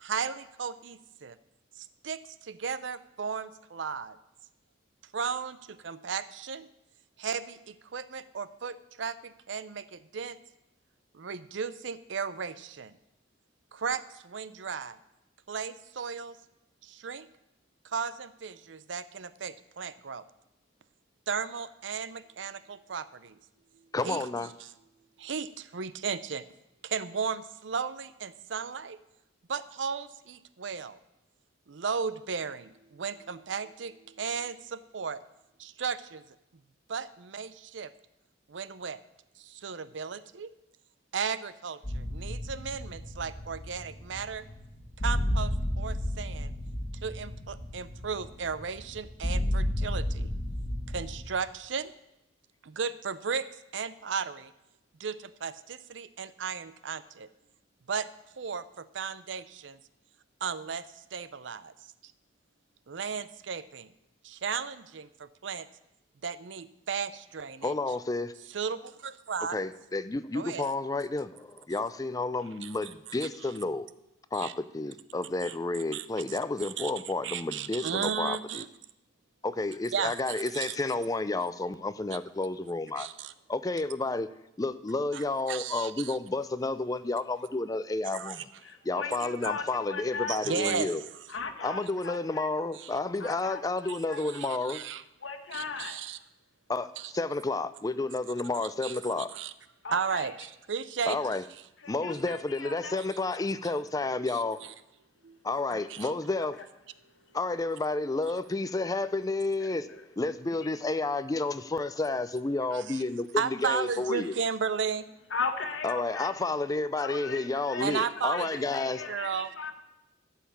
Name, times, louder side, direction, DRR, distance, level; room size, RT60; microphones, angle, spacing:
voice 1, 0.0-1.4 1.8-4.2 5.1-6.7 7.2-10.4 11.1-12.9 13.7-15.0 15.5-16.4 16.8-17.3 17.8-20.2 21.3-23.4 24.0-24.3 24.6-24.7 25.2-26.4 26.8-29.0 29.5-31.0 31.7-35.2 35.6-36.2 36.9-37.9 38.5-39.0 39.4-40.5 41.1-44.4 45.0-45.5 45.8-46.5 47.0-50.3 50.9-51.9 52.6-53.5 53.7-54.5 55.0-57.3 57.9-58.1 58.4-59.8 60.4-60.8 61.1-61.7 62.0-62.1 62.9-63.9 64.2-65.7 66.2-67.7 68.5-69.6 70.3-70.7 72.6-72.7 73.4-73.5 74.3-74.5 75.4-75.6 75.9-76.9 77.2-78.7 79.9-80.8 82.1-82.2 82.9-83.3 85.1-86.2 88.1-88.4 90.3-91.0 92.7-93.0 93.9-95.0 95.5-96.2 97.0-97.1 98.8-99.5 99.9-101.4 104.3-104.4 105.2-105.4 105.9-106.1 112.7-113.0 113.4-115.0 117.8-118.5 118.8-119.5, right 6 dB, 70° right, 15 dB, 0.6 m, -35 dB
voice 2, 23.9-24.5 67.6-68.3 69.5-73.9 74.3-78.6 79.4-83.1 83.5-84.3 84.6-88.5 88.8-91.0 91.6-94.9 96.7-99.3 101.1-101.4 101.9-104.8 105.4-106.6 107.3-109.9 110.2-114.4 115.8-119.1, left 3 dB, 20° left, 14 dB, 0.4 m, -31 dB
sound 1, 41.8-51.3, left 1 dB, 40° left, 2.3 m, -32 dB
voice 3, 88.6-90.8 91.3-92.5 93.2-94.2 95.2-96.0 99.8-100.3 101.8-103.0 105.7-105.8 106.4-106.5 109.6-110.0 115.3-116.4 117.0-119.7, left 4 dB, 80° left, 5 dB, 1.3 m, -38 dB
12.5 x 5.8 x 8.6 m, 0.89 s
head